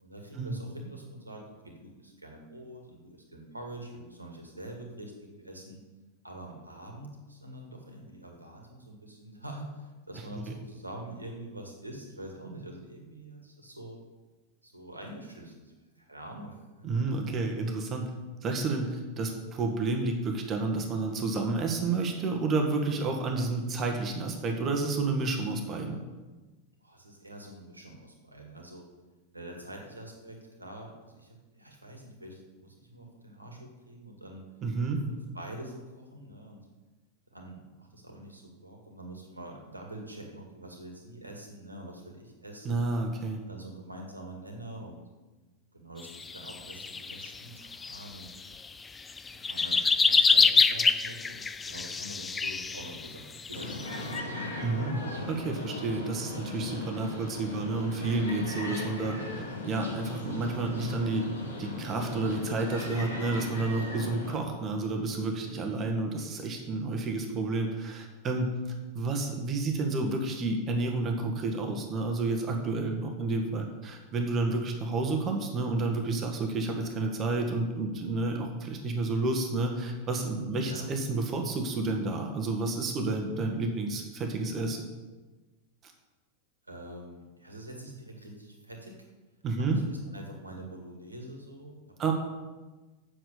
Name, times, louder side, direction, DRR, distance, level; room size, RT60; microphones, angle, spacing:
voice 1, 0.0-5.8 6.2-14.0 14.6-16.9 26.8-28.8 29.3-34.5 35.1-36.7 37.3-42.9 43.5-45.0 45.7-48.3 49.3-54.7 65.4-65.7 80.6-80.9 86.7-89.0 89.6-92.1, right 1 dB, 80° right, 2 dB, 2.0 m, -45 dB
voice 2, 16.8-18.1 18.4-26.0 34.6-35.0 42.6-43.4 54.6-55.0 55.2-61.3 61.6-68.6 68.9-84.8 89.4-89.8 92.0-92.1, right 3 dB, 30° right, 3 dB, 1.7 m, -30 dB
sound 1, 46.1-47.4 47.6-48.7 49.0-54.2, left 4 dB, 15° left, 0.5 m, -26 dB
sound 2, 53.5-64.4, left 1 dB, 75° left, 2.4 m, -37 dB
7.7 x 7.5 x 6.9 m, 1.2 s
figure-of-eight pair, 90°, 0 cm